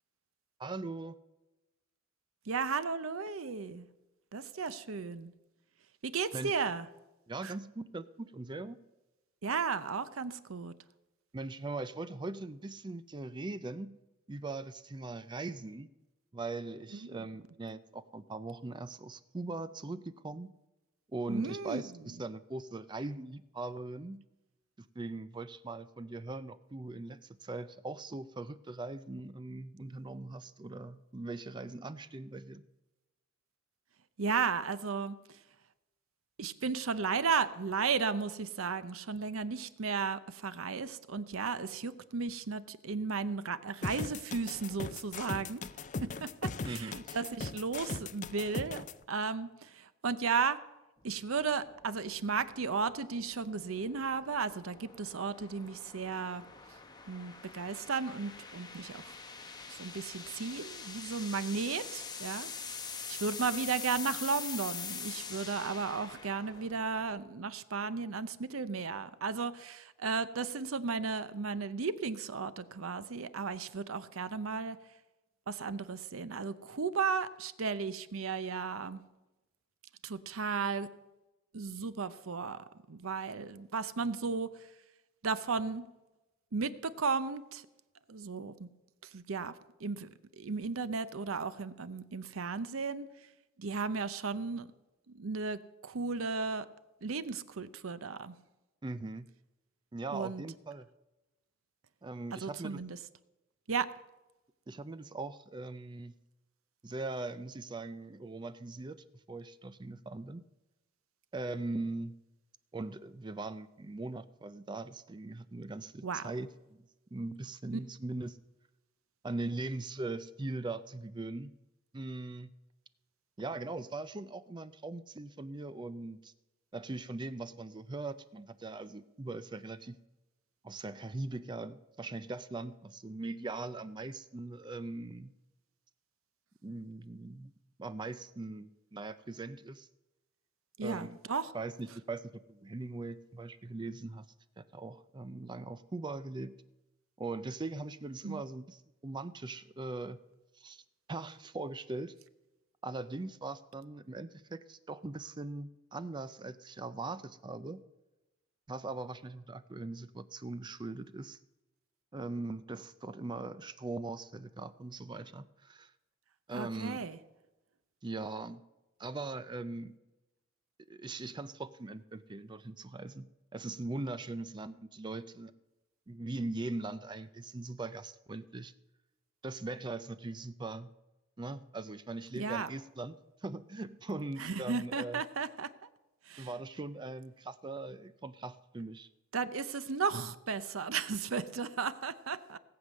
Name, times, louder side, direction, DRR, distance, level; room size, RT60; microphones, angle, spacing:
voice 1, 0.6-1.2 6.3-6.5 7.3-8.8 11.3-13.9 14.3-15.9 16.3-20.5 21.1-24.2 25.0-32.6 46.6-47.2 98.8-99.3 99.9-100.9 102.0-102.8 104.7-106.1 106.8-110.4 111.3-112.1 112.7-118.4 119.2-121.5 121.9-122.5 123.4-126.3 126.7-130.0 130.6-135.3 136.6-137.5 137.8-139.9 140.8-141.2 141.5-144.3 144.6-146.5 147.2-150.2 150.6-150.8 151.1-152.1 152.8-157.8 158.7-161.4 162.1-165.9 166.5-167.0 168.0-168.6 169.0-169.9 170.9-175.5 176.1-178.7 179.4-180.9 181.4-183.1 183.4-185.2 186.4-189.1, right 2 dB, 20° right, 14 dB, 0.4 m, -40 dB
voice 2, 2.5-3.9 4.3-5.3 6.0-6.9 7.4-7.5 9.4-10.7 21.3-21.8 34.2-35.2 36.4-45.6 46.2-50.6 51.0-56.4 57.1-59.0 59.7-62.5 63.1-74.8 75.5-79.0 80.0-80.9 81.5-82.6 82.9-84.5 85.2-85.9 86.5-87.6 88.1-88.7 89.1-89.5 89.8-90.1 90.4-93.1 93.6-94.7 95.1-96.7 97.0-98.3 100.1-100.4 102.4-103.0 103.7-103.9 116.0-116.2 140.8-141.5 148.2-148.4 166.5-167.2 182.4-182.7 184.4-185.7 186.3-186.5 189.3-192.6, right 5 dB, 90° right, 14 dB, 0.7 m, -34 dB
sound 1, 43.8-48.9, left 4 dB, 40° left, 0.5 m, -39 dB
sound 2, 51.0-67.3, left 5 dB, 20° left, 1.1 m, -45 dB
18.0 x 7.9 x 6.5 m, 1.0 s
head